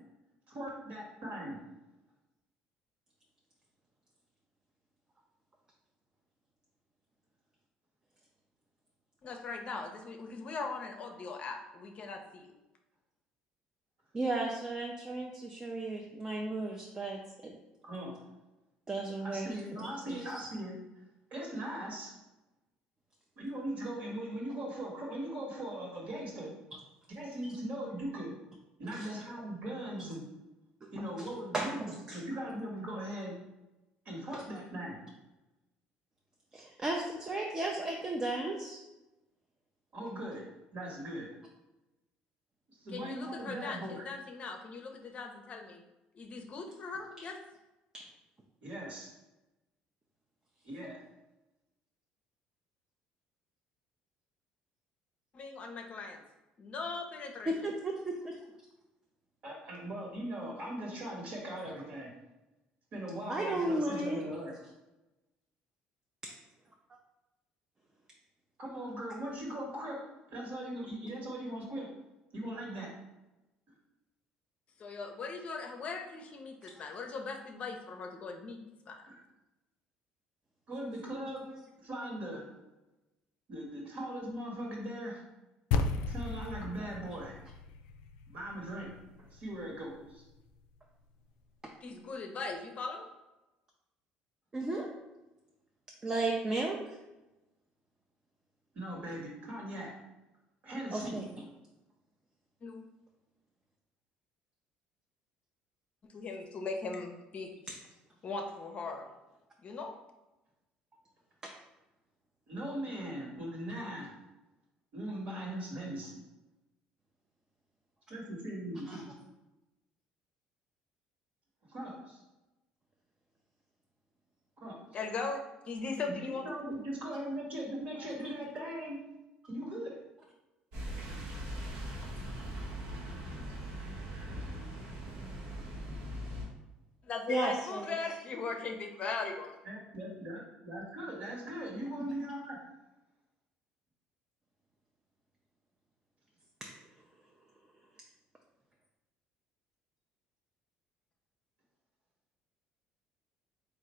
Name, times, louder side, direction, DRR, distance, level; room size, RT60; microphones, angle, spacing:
voice 1, 0.5-1.6 17.8-18.2 19.2-20.7 21.3-22.1 23.4-26.5 27.1-28.3 28.8-30.2 30.9-33.4 34.0-35.0 39.9-40.4 40.7-41.3 42.7-44.1 48.6-49.1 50.6-51.0 59.4-62.1 62.9-64.5 68.6-71.9 72.3-72.9 79.1-79.2 80.7-81.6 81.8-82.5 83.5-85.2 86.1-87.4 88.3-88.9 89.3-90.2 98.7-99.9 100.6-101.2 112.5-114.1 114.9-116.2 118.1-119.0 121.7-122.2 124.6-124.8 126.0-129.0 129.5-130.0 139.6-142.6, right 1 dB, 55° right, -2 dB, 1.5 m, -40 dB
voice 2, 9.2-12.5 42.9-45.8 46.1-47.4 55.3-56.2 56.6-57.5 74.8-78.6 78.9-79.1 91.8-93.1 102.6-102.8 106.1-107.5 108.2-109.1 109.6-109.9 124.9-126.7 137.0-139.5, left 4 dB, 40° left, 4 dB, 0.6 m, -39 dB
voice 3, 14.1-17.5 18.9-19.5 19.8-20.5 28.9-29.1 30.8-31.3 31.5-32.2 36.5-38.8 47.2-47.3 47.9-48.0 57.5-58.4 63.3-64.3 66.2-66.3 91.6-91.7 94.5-94.9 96.0-97.0 100.9-101.2 107.7-107.8 111.4-111.5 118.9-119.0 137.3-138.0 146.6-146.7, right 2 dB, 25° right, 0 dB, 0.5 m, -35 dB
sound 1, 85.7-90.2, left 4 dB, 85° left, 0.3 m, -36 dB
sound 2, 130.7-136.5, equal, 85° right, 1.2 m, -40 dB
3.6 x 2.5 x 4.3 m, 1.0 s
cardioid pair, 105°, 3 cm